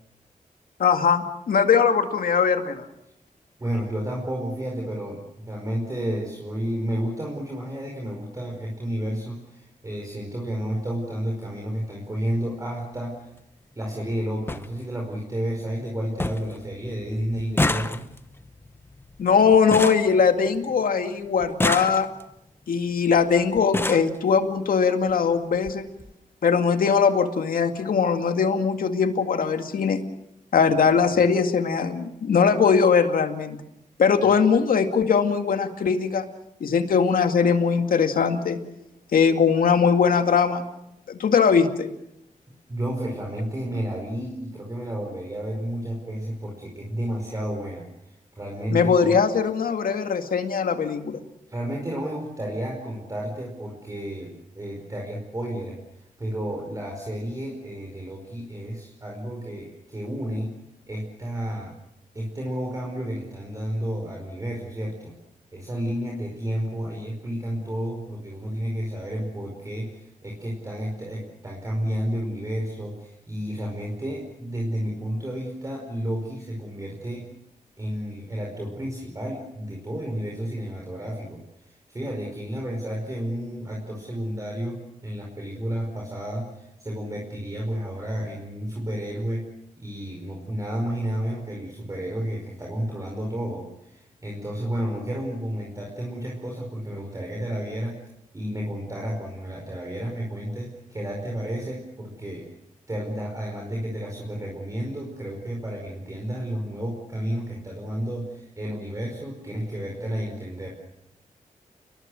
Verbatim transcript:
Ajá, no has dado la oportunidad de vérmela. Bueno, yo tampoco, fíjate, pero realmente soy, me gusta mucho, más allá de que me gusta este universo, eh, siento que no me está gustando el camino que están cogiendo hasta la serie de Loki. No sé si te la pudiste ver, ¿sabes de cuál te hablo? La serie de Disney de Loki. No, no, y la tengo ahí guardada y la tengo, eh, estuve a punto de vérmela dos veces, pero no he tenido la oportunidad. Es que como no he tenido mucho tiempo para ver cine, la verdad la serie se me ha- no la he podido ver realmente. Pero todo el mundo ha escuchado muy buenas críticas, dicen que es una serie muy interesante, eh, con una muy buena trama. ¿Tú te la viste? Yo francamente me la vi y creo que me la volvería a ver muchas veces porque es demasiado buena. ¿Me Realmente podrías no, hacer una breve reseña de la película? realmente no me gustaría contarte porque eh, te haría spoiler, pero la serie eh, de Loki es algo que, que une esta, este nuevo cambio que le están dando al universo, ¿cierto? Esas líneas de tiempo ahí explican todo lo que uno tiene que saber, por qué es que están, este- están cambiando el universo y realmente desde mi punto de vista Loki se convierte en el actor principal de todo el universo cinematográfico. Fíjate, ¿quién iba a pensar que un actor secundario en las películas pasadas se convertiría pues ahora en un superhéroe y no, nada más y nada menos que el superhéroe que, que está controlando todo? Entonces, bueno, no quiero comentarte muchas cosas porque me gustaría que te la vieras y me contaras cuando me la, te la vieras, me cuentes qué tal te parece, porque te- da- además de que te la super recomiendo, creo que para que entiendas los nuevos caminos que está tomando el universo, tienes que vértela y entender.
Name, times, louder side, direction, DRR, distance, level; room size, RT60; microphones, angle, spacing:
voice 1, 0.8-2.9 19.2-22.1 22.7-25.8 26.4-30.0 30.5-33.6 34.0-36.2 36.6-38.6 39.1-40.6 41.1-41.9 48.7-51.2, left 6 dB, 85° left, 7 dB, 2.2 m, -21 dB
voice 2, 3.6-13.3 13.7-18.1 42.7-47.9 48.3-49.2 51.5-55.8 56.2-60.6 60.9-61.7 62.1-65.2 65.5-77.3 77.8-98.1 98.3-102.5 102.9-110.7, equal, 25° right, -1 dB, 5.1 m, -31 dB
sound 1, 12.4-12.5 13.8-13.9 14.1-14.2 14.5-14.7 15.1-15.6 15.9-16.0 16.2-16.6 16.8-20.8 21.4-22.4 23.2-23.3 23.6-24.2 25.1-25.2 25.5-25.7 26.0-26.1, left 2 dB, 15° left, 1.0 m, -28 dB
29.5 x 22.0 x 6.4 m, 0.81 s
wide cardioid pair, 115°, 14 cm